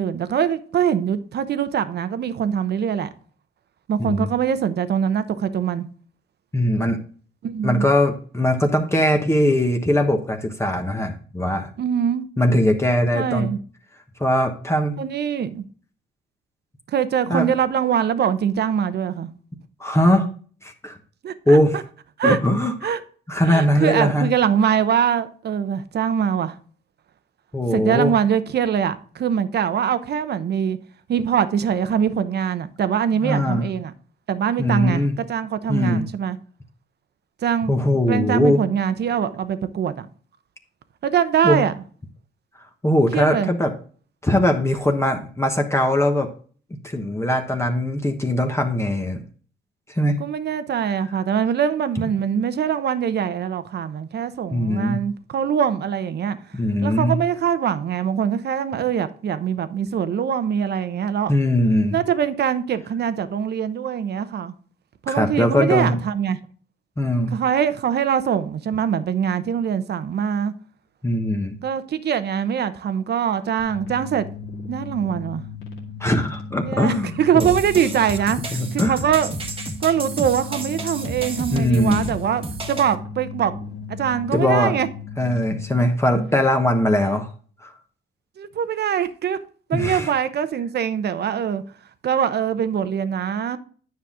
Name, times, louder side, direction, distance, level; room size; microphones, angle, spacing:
voice 1, 0.0-3.1 3.9-5.8 7.4-7.9 11.8-12.3 13.1-13.6 15.0-15.6 16.9-19.3 21.2-21.8 22.2-22.4 22.8-23.0 23.4-26.6 27.7-30.8 31.1-33.9 34.3-36.4 37.4-37.7 38.1-40.1 41.0-41.7 43.1-43.5 50.2-56.4 56.8-61.3 61.9-64.5 65.0-66.4 67.3-70.5 71.6-74.3 74.7-75.4 76.7-79.3 79.8-83.5 83.9-84.9 88.4-89.4 89.7-91.6 92.0-93.6, right 8 dB, 55° right, 0.9 m, -23 dB
voice 2, 6.5-7.0 7.6-11.7 12.4-13.5 14.2-15.0 17.3-17.5 19.8-20.3 20.6-21.0 21.5-21.8 22.2-22.9 23.3-24.3 27.5-28.1 33.2-33.7 34.6-35.2 35.7-36.1 37.7-38.6 41.4-41.6 42.8-43.7 44.2-46.3 46.8-49.2 49.9-50.2 54.5-55.0 56.5-57.2 61.3-62.0 65.1-66.0 67.0-67.4 71.0-71.6 76.0-77.5 78.5-79.0 81.5-82.1 84.3-84.7 85.2-87.3 87.6-87.7 89.7-90.1, left 1 dB, 15° left, 1.2 m, -20 dB
sound 1, 73.6-85.8, left 4 dB, 85° left, 2.1 m, -36 dB
sound 2, 77.4-82.9, right 3 dB, 25° right, 1.4 m, -31 dB
9.6 x 5.8 x 3.6 m
cardioid pair, 90°, 20 cm